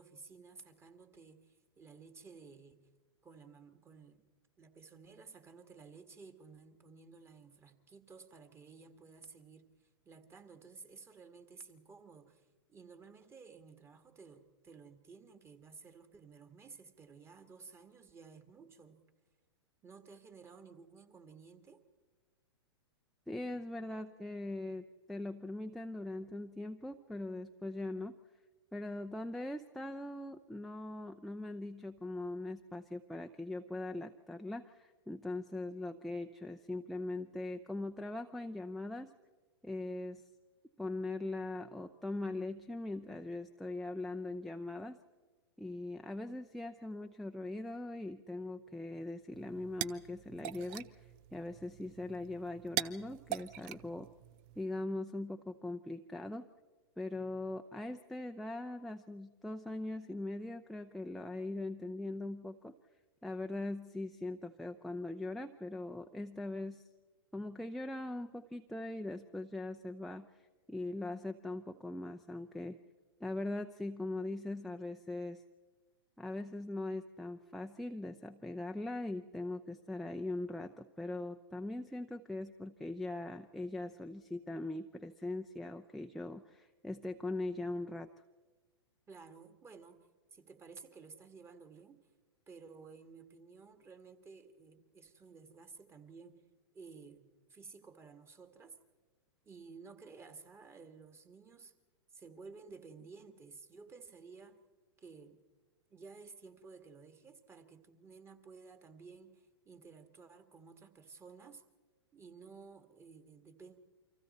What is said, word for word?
oficina sacándote la leche de, con, la, con la pezonera, sacándote la leche y pon, poniéndola en frasquitos para que ella pueda seguir lactando. Entonces eso realmente es incómodo. Y normalmente en el trabajo te, te lo entienden que va a ser los primeros meses, pero ya dos años ya es mucho. ¿No te ha generado ningún inconveniente? Sí, es verdad que te lo permiten durante un tiempo, pero después ya no. Pero donde he estado no, no me han dicho como un espacio para que yo pueda lactarla. Entonces lo que he hecho es simplemente, como trabajo en llamadas, es ponerla o toma leche mientras yo estoy hablando en llamadas. Y a veces sí hace mucho ruido y tengo que decirle a mi mamá que se la lleve. Y a veces sí se la lleva llorando, que es algo, digamos, un poco complicado. Pero a esta edad, a sus dos años y medio, creo que lo ha ido entendiendo un poco. La verdad sí siento feo cuando llora, pero esta vez como que llora un poquito y después ya se va y lo acepta un poco más. Aunque la verdad sí, como dices, a veces, a veces no es tan fácil desapegarla y tengo que estar ahí un rato. Pero también siento que es porque ya ella solicita mi presencia o que yo esté con ella un rato. Claro, bueno, si te parece que lo estás llevando bien, pero en mi opinión realmente eh, es un desgaste también eh, físico para nosotras. Y no creas, ¿ah? Los niños se vuelven dependientes. Yo pensaría que ya es tiempo de que lo dejes para que tu nena pueda también interactuar con otras personas y no eh, dependa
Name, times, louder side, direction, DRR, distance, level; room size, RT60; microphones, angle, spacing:
voice 1, 0.0-2.8 3.2-4.3 4.6-9.7 10.1-19.0 19.8-21.8 89.1-90.0 90.3-92.0 92.5-96.4 96.7-98.8 99.4-101.7 102.1-104.6 105.0-105.4 105.9-111.6 112.1-113.8, right 5 dB, 20° right, 8 dB, 1.8 m, -54 dB
voice 2, 23.3-28.2 28.7-39.1 39.6-40.2 40.8-45.0 45.6-54.1 54.6-56.5 57.0-62.7 63.2-66.8 67.3-70.4 70.7-72.8 73.2-75.4 76.2-88.1, left 2 dB, ahead, 4 dB, 0.6 m, -41 dB
sound 1, 49.3-54.6, right 14 dB, 40° right, 0.7 m, -43 dB
29.5 x 24.5 x 4.3 m, 1.3 s
hypercardioid pair, 110°, 14 cm